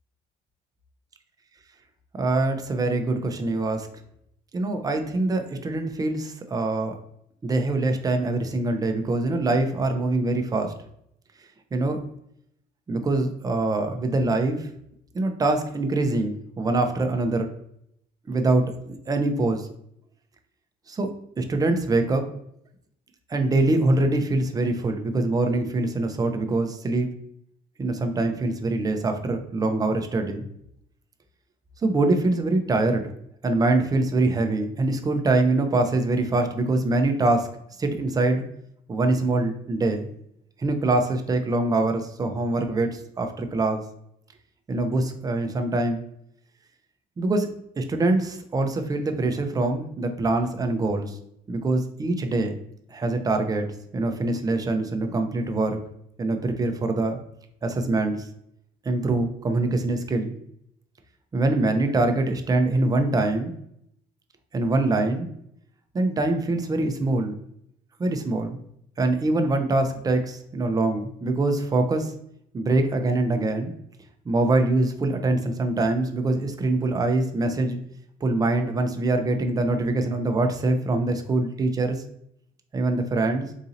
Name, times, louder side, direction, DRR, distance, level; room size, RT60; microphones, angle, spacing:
voice 1, 2.1-3.9 4.5-7.0 7.4-10.7 11.7-12.0 12.9-14.7 15.1-17.5 18.3-19.7 20.9-21.1 21.4-22.3 23.3-27.1 27.8-30.4 31.8-33.1 33.4-37.5 37.8-38.4 38.9-40.1 40.6-43.8 44.7-46.0 47.2-47.5 47.8-51.2 51.5-52.6 52.9-53.7 53.9-55.8 56.2-57.2 57.6-58.2 58.8-60.3 61.3-63.5 64.5-65.3 65.9-67.4 68.0-68.6 69.0-72.1 72.5-73.7 74.3-77.8 78.2-82.0 82.7-83.5, right 2 dB, 20° right, 5 dB, 0.5 m, -24 dB
3.9 x 2.7 x 2.5 m, 0.74 s
cardioid pair, 110°, 17 cm